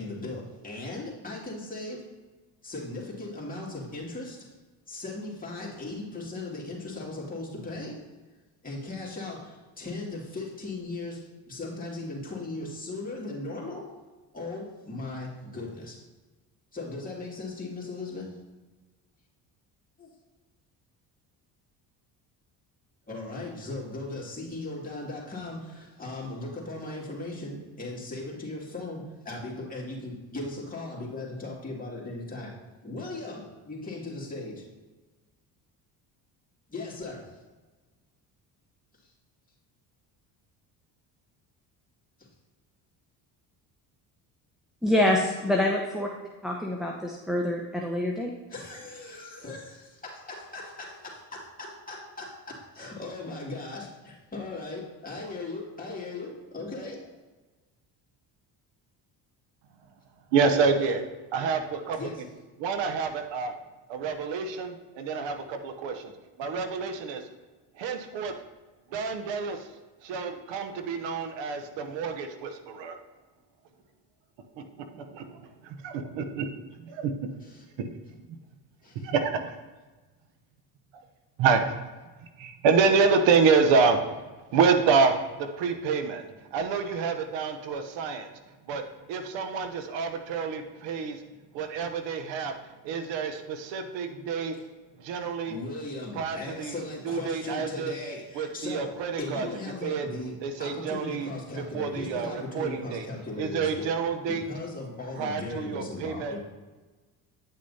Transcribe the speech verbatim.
in the bill. And I can save significant amounts of interest, seventy-five, eighty percent of the interest I was supposed to pay, and cash out ten to fifteen years, sometimes even twenty years sooner than normal. Oh my goodness. So does that make sense to you, Miss Elizabeth? All right, so go to C E O Don dot com, um, look up all my information and save it to your phone. I'll be, and you can give us a call. I'll be glad to talk to you about it anytime. William, you came to the stage. Yes, sir. Yes, but I look forward to talking about this further at a later date. Oh my gosh. All right. I hear you. I hear you. Okay. Yes, I did. I have a couple yes. of things. One, I have a, uh, a revelation, and then I have a couple of questions. My revelation is, henceforth, Don Daniels shall come to be known as the mortgage whisperer. Hi. And then the other thing is uh, with uh, the prepayment. I know you have it down to a science, but if someone just arbitrarily pays whatever they have, is there a specific date generally William, prior to the due date as with so the uh, credit cards? If you pay it, they say generally before the uh, reporting date. Is there a general date prior to your payment?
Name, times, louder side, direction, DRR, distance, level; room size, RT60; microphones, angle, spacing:
voice 1, 0.0-2.1 2.6-4.4 4.9-8.0 8.6-11.2 11.5-13.9 14.3-16.0 16.7-18.3 20.0-20.1 23.1-32.5 32.8-34.6 36.7-37.2 48.5-57.1 62.0-62.2 77.4-77.6 78.8-79.1 95.5-104.0 104.3-106.4, left 2 dB, 20° left, -4 dB, 2.3 m, -38 dB
voice 2, 44.8-46.1 46.4-48.3, left 1 dB, ahead, -1 dB, 0.8 m, -26 dB
voice 3, 60.3-61.0 61.3-62.0 62.6-63.5 63.9-66.1 66.4-67.2 67.8-68.3 68.9-69.6 70.0-73.0 74.9-75.4 75.6-76.5 76.8-77.3 77.8-77.9 78.3-78.4 79.0-79.5 81.4-81.7 82.4-84.1 84.5-86.2 86.5-88.3 88.7-88.8 89.1-91.2 91.5-92.5 92.8-94.6 95.0-95.6 96.2-96.8 97.0-97.9 98.4-99.5 99.8-100.1 100.4-101.3 101.7-103.0 103.4-104.4 105.2-106.3, right 5 dB, 75° right, 7 dB, 0.9 m, -27 dB
9.6 x 6.4 x 2.7 m, 1.3 s
supercardioid pair, 85°, 45 cm